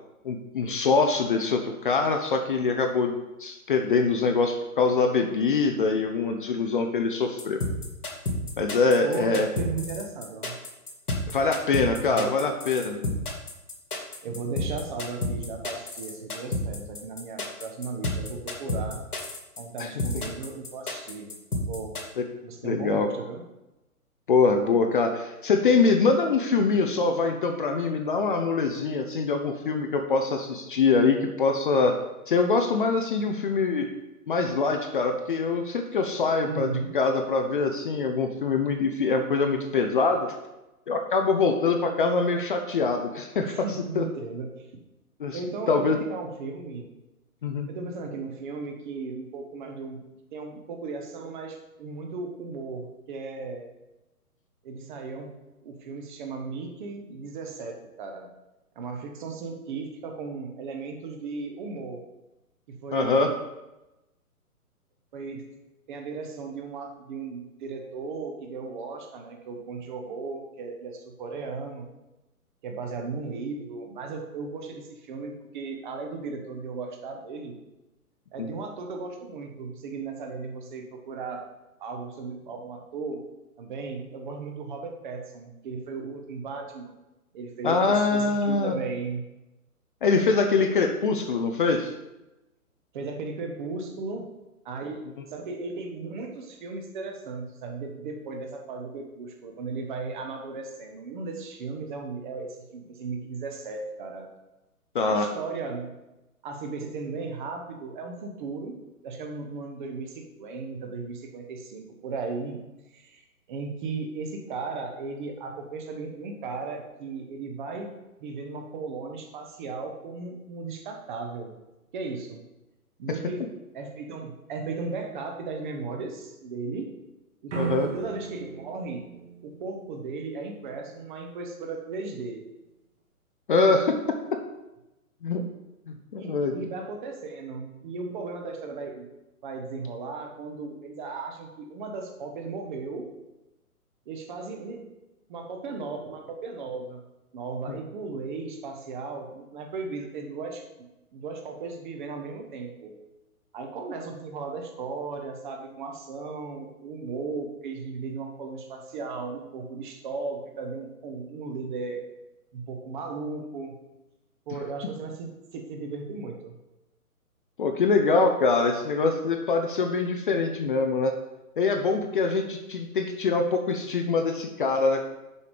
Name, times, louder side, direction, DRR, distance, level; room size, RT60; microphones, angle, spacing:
voice 1, 0.2-7.6 8.6-9.5 11.3-13.2 19.8-19.9 22.2-22.3 22.6-23.1 24.3-32.0 32.3-33.9 34.3-40.3 40.9-43.5 44.0-44.1 45.2-45.4 45.7-46.0 47.4-47.7 62.9-63.3 78.4-78.5 87.6-88.7 90.0-91.9 104.9-105.3 127.5-127.9 133.5-134.0 135.2-135.4 136.1-136.5 147.7-147.8 167.6-171.1 171.6-175.0, left 4 dB, 35° left, 5 dB, 0.6 m, -24 dB
sound 1, 7.4-22.0, left 2 dB, 85° left, 2.2 m, -30 dB
voice 2, 9.0-10.5 12.0-12.3 14.2-19.1 19.6-21.3 21.7-22.0 22.4-23.4 36.4-36.9 43.4-44.7 45.3-46.9 47.7-50.0 50.3-53.7 54.6-55.3 55.6-58.3 58.7-62.0 62.7-63.3 65.1-65.5 65.9-71.9 72.6-77.6 78.3-81.4 81.8-83.2 83.6-86.9 87.3-89.2 92.9-94.3 94.6-104.3 105.0-106.0 106.4-108.8 109.0-112.6 112.9-121.6 121.9-122.4 123.0-123.5 123.7-126.9 127.4-129.1 129.4-132.4 136.1-139.1 139.4-143.1 144.1-144.9 145.3-147.0 147.3-150.9 151.1-152.9 153.5-162.0 162.5-163.8 164.5-166.5, right 4 dB, 35° right, 3 dB, 1.1 m, -36 dB
sound 2, 127.5-130.4, right 7 dB, 50° right, 2.0 m, -36 dB
6.9 x 5.1 x 5.0 m, 0.98 s
figure-of-eight pair, 135°, 45 cm